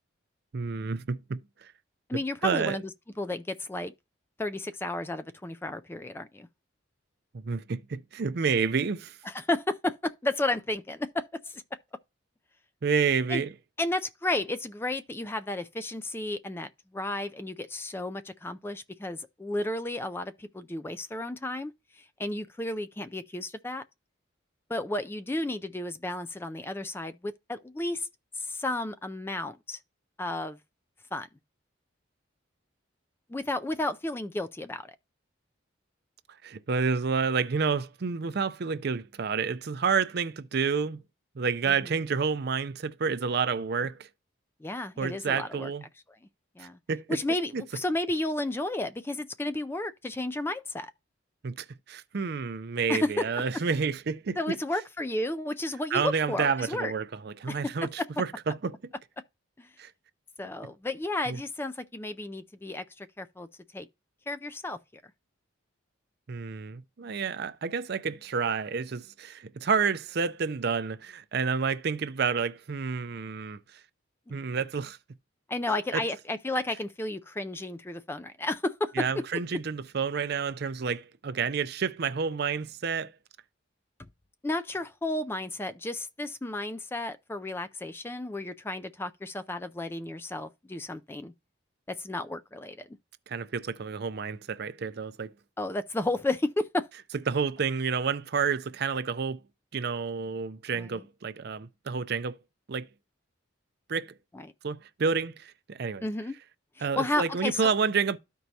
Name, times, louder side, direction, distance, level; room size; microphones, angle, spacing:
voice 1, 0.5-1.7 2.4-2.8 7.3-9.2 12.8-13.5 36.4-41.0 41.4-44.1 45.0-45.8 46.6-47.0 47.5-47.6 51.4-54.4 55.9-58.9 59.8-59.9 61.3-61.4 66.3-73.6 74.3-75.0 75.9-76.0 79.0-83.1 93.3-95.3 97.3-99.4 99.7-102.4 102.7-102.9 103.9-104.1 104.6-106.0 106.8-108.2, right 5 dB, 50° right, 0.5 m, -29 dB
voice 2, 2.1-2.8 3.2-3.9 4.4-6.5 9.2-11.6 13.3-13.4 13.8-23.8 24.7-28.1 28.3-29.8 30.2-30.6 31.1-31.3 33.3-35.0 41.6-41.9 44.6-45.7 46.6-46.8 47.1-50.9 52.9-53.4 54.4-56.9 57.5-57.9 59.6-59.7 60.4-63.5 63.7-63.9 64.3-65.0 74.3-74.4 75.5-79.1 84.4-91.3 91.9-93.0 95.6-96.9 100.7-101.0 104.3-104.5 106.0-106.3 106.8-107.7, left 1 dB, 10° left, 0.3 m, -32 dB
13.5 x 4.5 x 2.7 m
head